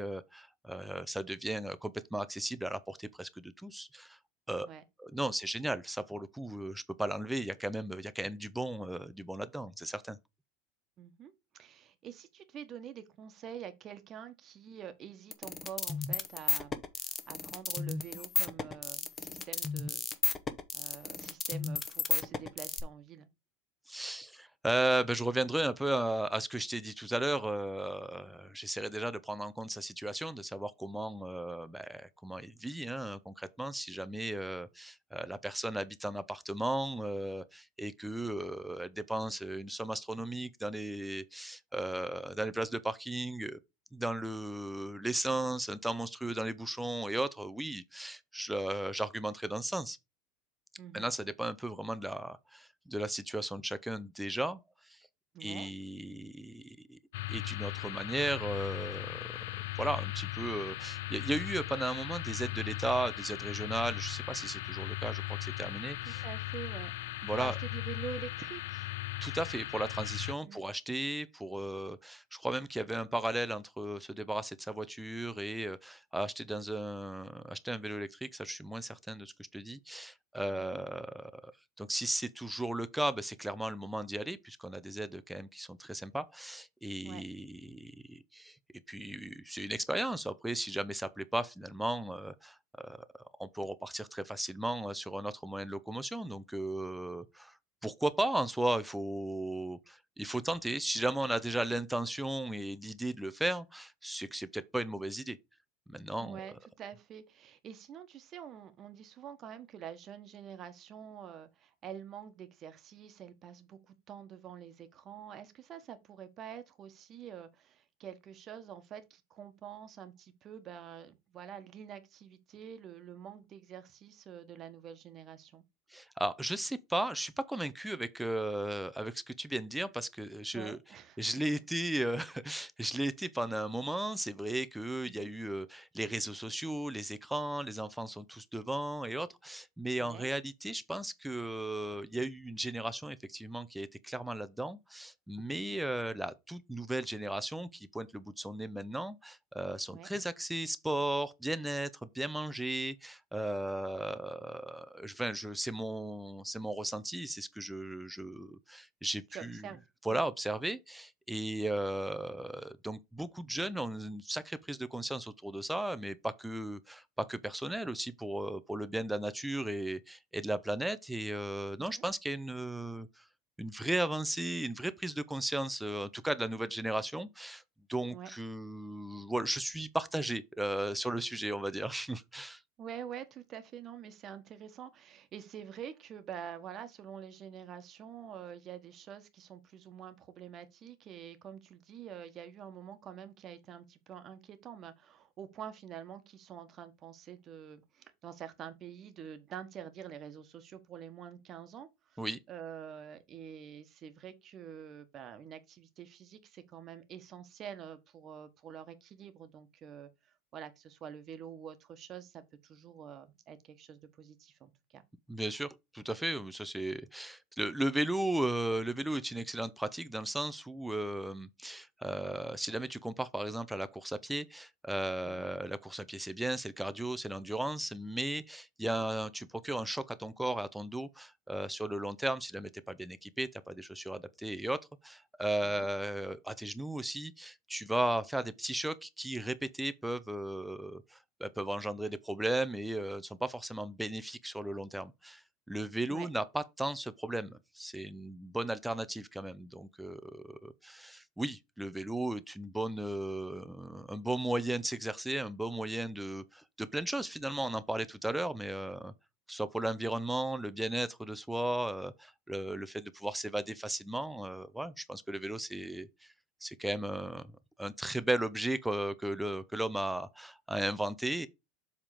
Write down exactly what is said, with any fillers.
heu heu, ça devient, heu, complètement accessible à la portée presque de tous. Heu, Ouais. non, c'est génial. Ça pour le coup, heu, je peux pas l'enlever. Il y a quand même, il y a quand même du bon, heu, du bon là-dedans, c'est certain. Mmh. Et si tu devais donner des conseils à quelqu'un qui, heu, hésite encore en fait à à prendre le vélo comme, heu, système de heu, système, pour, heu, se déplacer en ville? Heu, bah, je reviendrai un peu à à ce que je t'ai dit tout à l'heure, heu, j'essaierai déjà de prendre en compte sa situation, de savoir comment, heu, bah, comment il vit, hein, concrètement. Si jamais, heu heu, la personne habite en appartement, heu et que, heu, elle dépense, une somme astronomique dans les, heu, dans les places de parking, heu, dans le l'essence, un temps monstrueux dans les bouchons et autres, oui, je j'argumenterai dans ce sens. Mmh. Maintenant, ça dépend un peu vraiment de la de la situation de chacun déjà. Ouais. Et et d'une autre manière, heu, voilà, un petit peu, heu, il y a il y a eu, heu, pendant un moment des aides de l'État, des aides régionales, je sais pas si c'est toujours le cas, je crois que c'est terminé. Tout à fait, ouais. Pour Voilà, acheter des vélos électriques? tout à fait, pour la transition, Mmh. pour acheter, pour, heu, je crois même qu'il y avait un parallèle entre, se débarrasser de sa voiture et heu, acheter dans un acheter un vélo électrique, ça je suis moins certain de ce que je te dis. Heu, Mmh. donc si c'est toujours le cas, bah, c'est clairement le moment d'y aller puisqu'on a des aides quand même qui sont très sympas Ouais. et et puis c'est une expérience. Après si jamais ça plaît pas finalement, heu heu, on peut repartir très facilement, heu, sur un autre moyen de locomotion donc heu, pourquoi pas en soi? Il faut il faut tenter. Si jamais on a déjà l'intention et l'idée de le faire, c'est que c'est peut-être pas une mauvaise idée. Maintenant, Ouais, heu tout à fait. Et sinon, tu sais, on, on dit souvent quand même que la jeune génération, euh, elle manque d'exercice, elle passe beaucoup de temps devant les écrans. Est-ce que ça, ça pourrait pas être aussi euh, quelque chose en fait qui compense un petit peu, ben, voilà, l'inactivité, le, le manque d'exercice euh, de la nouvelle génération? Alors, je sais pas, je suis pas convaincu avec, heu, avec ce que tu viens de dire parce que je Ouais. je l'ai été, heu, je l'ai été pendant un moment. C'est vrai qu'il y a eu, heu, les réseaux sociaux, les écrans, les enfants sont tous devant et autres. Mais en Ouais. réalité, je pense que, heu, il y a eu une génération effectivement qui a été clairement là-dedans. Mais, Mhm. heu, la toute nouvelle génération qui pointe le bout de son nez maintenant, heu, sont Ouais. très axés sport, bien-être, bien manger. Heu, je enfin, je c'est mon c'est mon ressenti, c'est ce que je je j'ai Tu observes. pu, voilà, observer et heu, donc beaucoup de jeunes ont une sacrée prise de conscience autour de ça, mais pas que pas que personnelle, aussi pour, heu, pour le bien de la nature et et de la planète et heu, non, je Ouais. pense qu'il y a une, heu, une vraie avancée, une vraie prise de conscience, heu, en tout cas de la nouvelle génération, donc Ouais. heu, voilà, je suis partagé, heu, sur le sujet, on va dire. Ouais, ouais, tout à fait. Non, mais c'est intéressant et c'est vrai que, bah, voilà, selon les générations, heu, il y a des choses qui sont plus ou moins problématiques et comme tu le dis, heu, il y a eu un moment quand même qui a été un petit peu inquiétant, bah, au point finalement qu'ils sont en train de penser de dans certains pays de d'interdire les réseaux sociaux pour les moins de quinze ans. Oui. Heu et c'est vrai que, bah, une activité physique, c'est quand même essentiel, heu, pour, heu, pour leur équilibre donc heu, voilà, que ce soit le vélo ou autre chose, ça peut toujours, heu, être quelque chose de positif en tout cas. Bien sûr, tout à fait, heu, ça c'est le le vélo, heu, le vélo est une excellente pratique dans le sens où, hem, heu, si jamais tu compares par exemple à la course à pied, heu, Ouais, la course à pied c'est bien, c'est le cardio, c'est l'endurance, mais il y a un tu procures un choc à ton corps et à ton dos, heu, sur le long terme si jamais tu es pas bien équipé, tu as pas des chaussures adaptées et autres, ouais, heu, à tes genoux aussi. Tu vas faire des petits chocs qui répétés peuvent, heu, bah, peuvent engendrer des problèmes et heu, ne sont pas forcément bénéfiques sur le long terme. Le vélo ouais. n'a pas tant ce problème. C'est une bonne alternative quand même. Donc, heu, oui, le vélo est une bonne, heu, un bon moyen de s'exercer, un bon moyen de de plein de choses finalement. On en parlait tout à l'heure, mais, heu, que ce soit pour l'environnement, le bien-être de soi, heu, le le fait de pouvoir s'évader facilement, heu, voilà, je pense que le vélo c'est c'est quand même un un très bel objet que que le que l'homme a a inventé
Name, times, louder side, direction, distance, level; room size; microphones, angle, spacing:
voice 1, 0.0-4.2 4.5-4.7 5.0-10.2 23.9-43.6 43.9-50.0 50.9-54.6 54.9-55.0 55.4-57.0 57.3-59.3 59.8-66.2 67.2-67.5 69.2-81.5 81.8-88.6 88.9-93.0 93.4-97.6 97.8-105.4 105.9-106.4 125.9-130.8 131.2-159.7 160.0-173.2 173.6-177.6 177.9-182.6 202.2-202.4 215.3-259.1 259.5-266.3 266.6-271.5, right 1 dB, 5° right, 0.5 m, -36 dB
voice 2, 11.0-16.7 17.3-20.1 20.7-23.3 50.8-51.1 55.3-55.7 66.0-66.9 67.3-69.0 70.5-70.6 80.5-80.8 87.0-87.2 106.2-125.6 130.5-131.2 132.8-132.9 135.1-135.3 140.0-140.3 145.5-145.8 149.9-150.1 159.3-159.8 160.1-160.2 172.0-172.1 178.1-178.3 182.8-215.0 225.2-225.5 235.6-235.9 246.1-246.3, right 9 dB, 35° right, 1.2 m, -47 dB
sound 1, 15.3-22.8, left 5 dB, 20° left, 0.9 m, -33 dB
sound 2, 57.1-70.3, left 18 dB, 80° left, 0.3 m, -38 dB
7.5 x 3.6 x 4.9 m
supercardioid pair, 140°, 0 cm